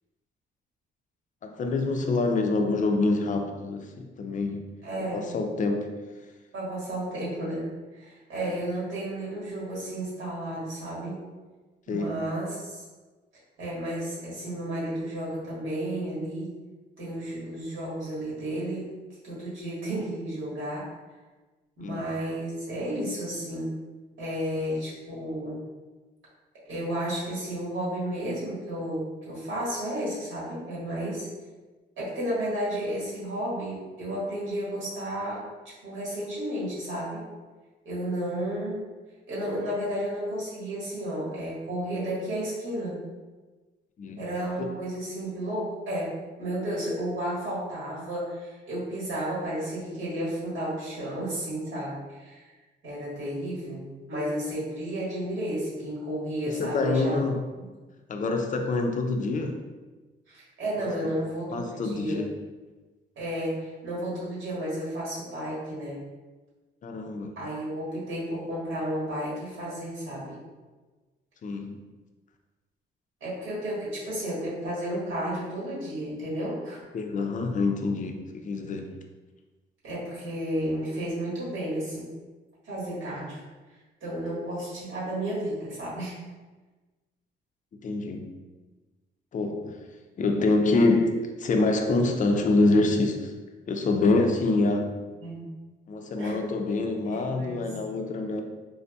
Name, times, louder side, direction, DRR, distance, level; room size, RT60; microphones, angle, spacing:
voice 1, 1.4-4.7 5.1-5.9 11.9-12.1 21.8-22.0 44.0-44.2 44.6-44.7 56.5-57.4 58.1-59.5 60.8-60.9 61.5-62.3 66.8-67.3 71.4-71.8 76.9-78.9 87.8-88.3 89.3-89.8 90.2-93.3 93.7-94.9 95.9-98.4, left 3 dB, 40° left, 4 dB, 0.4 m, -26 dB
voice 2, 4.8-5.3 6.5-7.7 7.9-11.2 11.9-12.8 13.6-16.5 17.0-18.9 19.2-20.8 21.8-23.7 24.2-25.6 26.7-31.3 32.0-35.4 35.8-37.2 37.8-38.8 39.3-43.0 44.2-46.1 46.4-52.5 52.8-57.1 60.3-62.2 63.1-66.0 67.3-70.3 73.2-76.8 79.8-82.1 82.6-83.4 84.0-86.2 95.2-95.4 96.2-96.4 97.1-97.6, right 1 dB, 80° right, -7 dB, 1.5 m, -32 dB
3.4 x 2.6 x 2.3 m, 1.3 s
cardioid pair, 90°, 20 cm